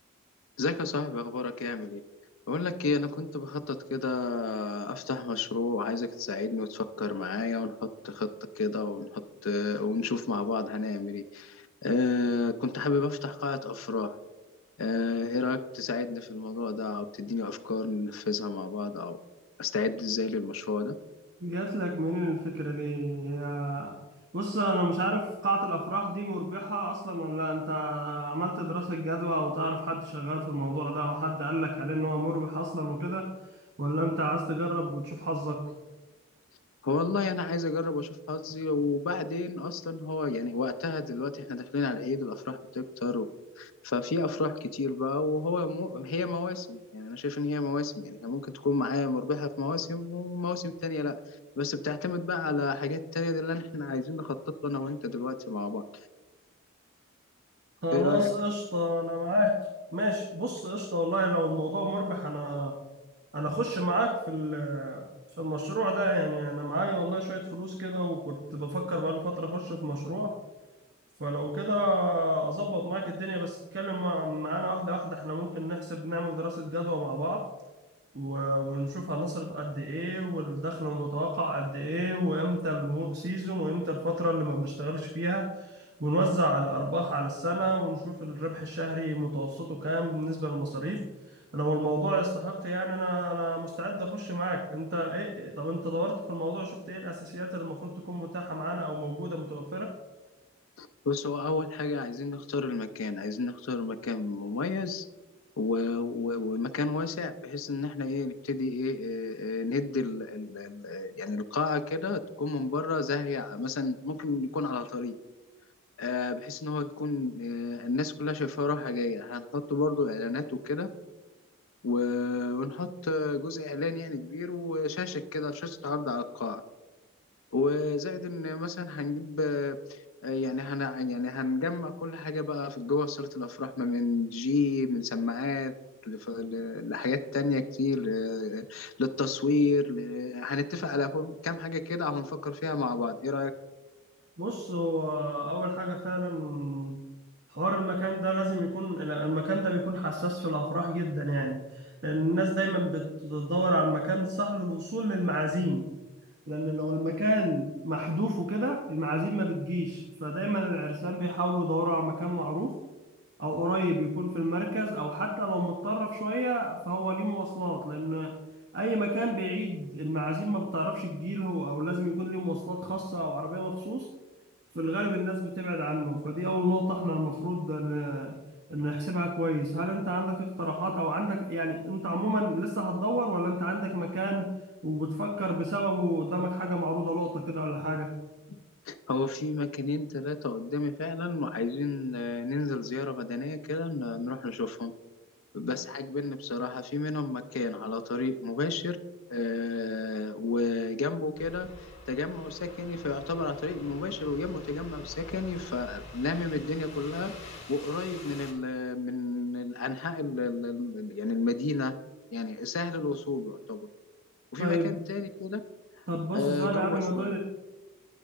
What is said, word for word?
ازيك يا صاحبي؟ اخبارك ايه؟ عامل ايه؟ بقول لك ايه، انا كنت بخطط كده افتح مشروع وعايزك تساعدني وتفكر معايا ونحط خطة كده ونحط ونشوف مع بعض هنعمل ايه. آه كنت حابب افتح قاعة افراح. آه ايه رأيك تساعدني في الموضوع ده او تديني افكار ننفذها مع بعض او استعد ازاي للمشروع ده؟ جات لك منين الفكرة دي؟ هي بص، أنا مش عارف قاعة الأفراح دي مربحة أصلا ولا لأ. أنت عملت دراسة جدوى أو تعرف حد شغال في الموضوع ده أو حد قال لك عليه إن هو مربح أصلا وكده، ولا أنت عايز تجرب وتشوف حظك؟ هو والله انا عايز اجرب واشوف حظي، وبعدين اصلا هو يعني وقتها دلوقتي احنا داخلين على العيد، الافراح بتكتر و... ففي افراح كتير بقى، وهو م... هي مواسم، يعني انا شايف ان هي مواسم، يعني ممكن تكون معايا مربحة في مواسم ومواسم تانية لا. بس بتعتمد بقى على حاجات تانية، دي اللي احنا عايزين نخطط له انا وانت دلوقتي مع بعض. ايه خلاص رأيك؟ قشطة، أنا معاك ماشي. بص قشطة، والله لو الموضوع مربح أنا أنا أخش معاك في ال- في المشروع ده. يعني أنا معايا والله شوية فلوس كده، وكنت بفكر بقالي فترة أخش في مشروع. فلو كده اظبط معاك الدنيا، بس اتكلم مع- معانا واحده واحده. احنا ممكن نحسب نعمل دراسه جدوى مع بعض و- ونشوف هنصرف قد ايه والدخل المتوقع قد ايه، وامتى المو سيزون وامتى الفتره اللي ما بنشتغلش فيها، ونوزع الارباح على السنه ونشوف الربح الشهري متوسطه كام بالنسبه للمصاريف. لو الموضوع يستحق يعني انا انا مستعد اخش معاك. انت ايه؟ طب انت دورت في الموضوع، شفت ايه الاساسيات اللي المفروض تكون متاحه معانا او موجوده متوفره؟ بص، هو أول حاجة عايزين نختار المكان، عايزين نختار مكان مميز و... و... ومكان واسع، بحيث إن إحنا إيه نبتدي إيه إيه، إيه، ندي ال... ال... ال... يعني القاعة كده تكون من بره زاهية، مثلا ممكن يكون على طريق، آه، بحيث إن هو يكون آه، الناس كلها شايفاه رايحة جاية. هنحط برضو إعلانات وكده و... ونحط جزء إعلاني يعني كبير، وشاشة كده، شاشة عرض على القاعة. وزائد ان مثلا هنجيب آه، يعني هن يعني هنجمع كل حاجه بقى في جوه صاله الافراح، ما من جي من سماعات لف- ل- لحاجات تانية كتير، آه، للتصوير، ل- هنتفق على كام حاجه كده او هنفكر فيها مع بعض. ايه رايك؟ بص، هو أول حاجة فعلا حوار المكان ده لازم يكون، المكان ده بيكون حساس في الأفراح جدا يعني. لأن الناس دايما بتدور على المكان سهل الوصول للمعازيم، لأن لو المكان محذوف وكده المعازيم ما بتجيش. فدايما العرسان بيحاولوا يدوروا على مكان معروف أو قريب يكون في المركز، أو حتى لو متطرف شوية فهو ليه مواصلات. لأن أي مكان بعيد المعازيم ما بتعرفش تجيله، أو لازم يكون ليه مواصلات خاصة أو عربية مخصوص. في الغالب الناس بتبعد عنه. فدي أول نقطة احنا المفروض ن- نحسبها كويس. هل أنت عندك اقتراحات أو عندك، يعني أنت عموما لسه هتدور، ولا أنت عندك مكان وبتفكر بسببه قدامك حاجة معروضة لقطة كده ولا حاجة؟ هو في مكانين ثلاثه قدامي فعلا، وعايزين آه، ننزل زياره مدنيه كده، ن- نروح نشوفهم. بس عاجبني بصراحة، في منهم مكان على طريق مباشر آه وجنبه كده تجمع سكني، فيعتبر على طريق مباشر وجنبه تجمع سكني، فلامم الدنيا كلها، وقريب من ال من الأنحاء ال- ال- ال- يعني المدينة، يعني سهل الوصول يعتبر. وفي مكان طيب. تاني كده طب بص، آه ثواني قبل جوه ما شوية. تقول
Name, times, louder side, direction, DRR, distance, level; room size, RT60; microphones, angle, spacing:
voice 1, 0.6-2.0 2.5-7.8 8.0-8.3 8.6-14.2 14.8-19.2 19.6-20.9 36.8-43.2 43.6-51.1 51.6-55.8 57.9-58.3 100.8-105.1 105.6-115.1 116.0-120.9 121.8-126.6 127.5-135.7 136.0-143.5 188.5-188.6 188.9-194.9 195.5-199.0 199.3-201.7 202.1-211.9 212.3-213.9 214.5-215.6 216.3-217.3, left 3 dB, 80° left, 8 dB, 0.5 m, -31 dB
voice 2, 21.4-24.0 24.3-33.2 33.8-35.6 57.8-59.5 59.9-62.7 63.3-65.0 65.4-70.3 71.2-77.4 78.1-99.9 144.4-147.0 147.5-155.8 156.5-162.7 163.4-168.3 168.7-174.1 174.7-178.3 178.7-184.5 184.8-188.1 214.6-215.0 216.1-217.4, equal, 55° right, 2 dB, 0.9 m, -30 dB
sound 1, 201.4-208.5, left 3 dB, 30° left, 1.7 m, -47 dB
10.5 x 10.0 x 2.5 m, 1.2 s
head